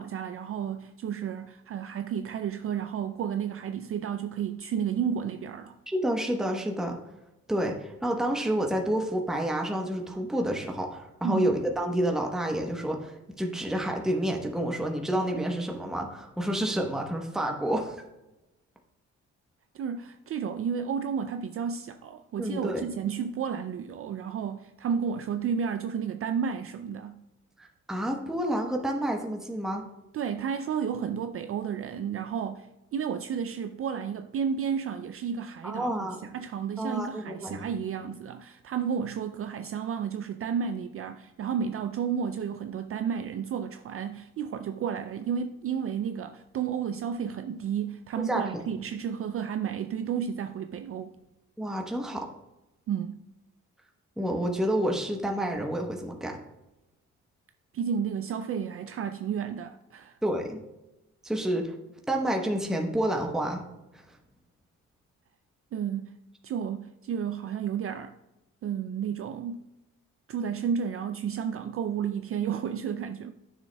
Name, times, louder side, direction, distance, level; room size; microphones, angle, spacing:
voice 1, 0.0-5.8 11.2-11.5 19.7-27.2 30.1-51.2 52.9-53.2 57.7-60.2 65.7-66.1 66.4-68.2 68.6-69.7 70.3-73.3, right 7 dB, 50° right, 0.4 m, -32 dB
voice 2, 5.9-7.0 7.5-18.0 22.4-22.8 27.6-29.9 35.6-36.2 36.8-37.6 48.3-48.4 51.6-52.3 54.2-56.4 60.2-60.6 61.2-61.7 62.1-63.6, right 1 dB, ahead, 1.0 m, -29 dB
9.6 x 6.6 x 2.2 m
cardioid pair, 90°, 30 cm